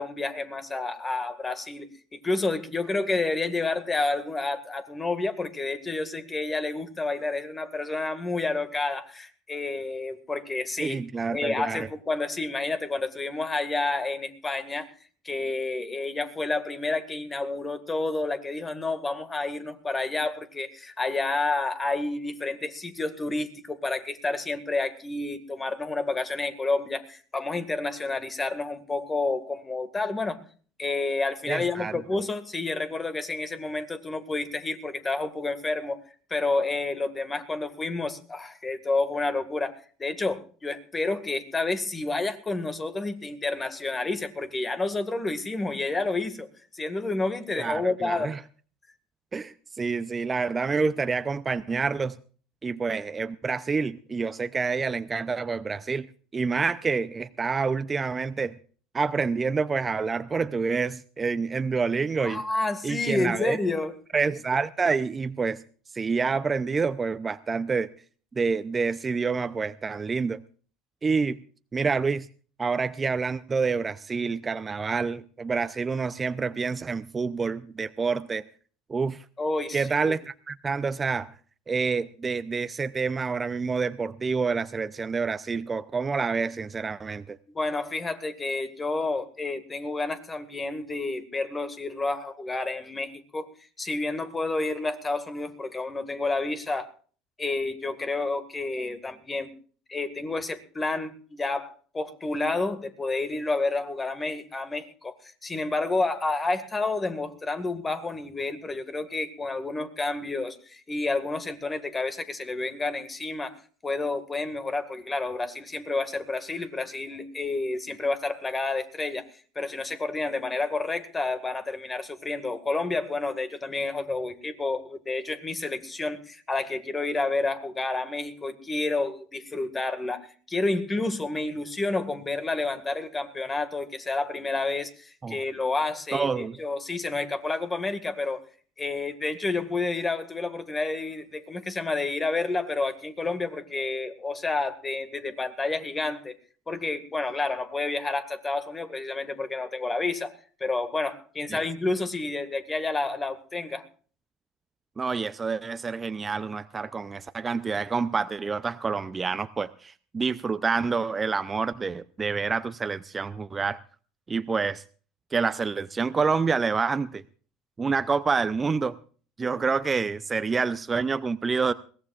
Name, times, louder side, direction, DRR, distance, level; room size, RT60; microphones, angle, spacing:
voice 1, 0.0-11.0 11.3-14.9 15.2-30.4 30.8-36.0 36.3-46.5 46.7-48.4 62.2-63.9 79.4-80.1 87.5-93.5 93.8-96.9 97.4-99.5 99.9-105.1 105.4-113.6 113.8-119.3 119.6-138.5 138.8-146.3 146.7-150.3 150.6-153.8, left 3 dB, 20° left, 10 dB, 1.9 m, -30 dB
voice 2, 10.8-11.8 31.5-31.9 47.5-48.4 49.3-52.2 52.6-56.1 56.3-58.6 58.9-62.4 62.8-63.6 64.1-65.6 65.9-67.9 68.3-70.4 71.0-71.4 71.7-72.3 72.6-78.5 78.9-79.2 79.7-81.3 81.7-87.4 135.2-135.4 136.1-136.6 151.5-151.6 155.0-163.8 164.3-164.8 165.3-167.2 167.8-169.0 169.4-171.7, right 5 dB, 25° right, 13 dB, 0.6 m, -27 dB
21.5 x 17.5 x 2.5 m, 0.42 s
hypercardioid pair, 75°, 0 cm